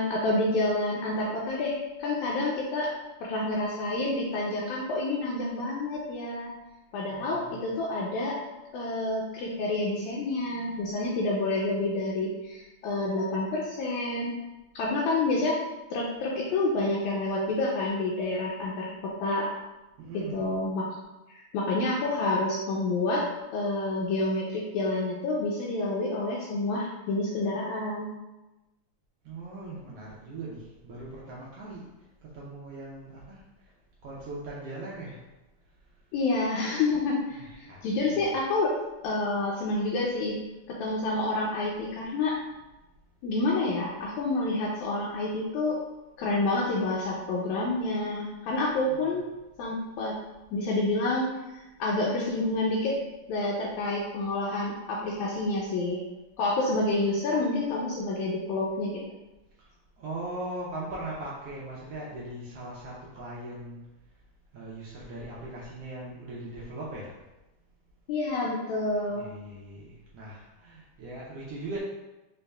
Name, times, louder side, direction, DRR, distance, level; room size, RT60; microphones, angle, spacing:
voice 1, 0.0-2.9 3.2-6.5 6.9-8.4 8.7-14.4 14.8-15.6 15.9-19.5 20.1-20.9 21.3-23.3 23.5-28.1 36.1-38.7 39.0-40.4 40.7-42.4 43.2-45.8 46.2-49.3 49.6-50.2 50.5-53.0 53.3-56.0 56.4-59.0 68.1-69.3, left 2 dB, 80° left, -3 dB, 1.9 m, -28 dB
voice 2, 7.1-7.7 20.0-20.4 29.2-31.8 32.3-33.4 34.0-35.2 37.3-38.4 48.9-49.3 60.0-63.8 64.5-67.2 69.1-71.8, right 2 dB, 75° right, -6 dB, 1.4 m, -40 dB
5.3 x 3.9 x 2.3 m, 1.0 s
omnidirectional pair, 3.5 m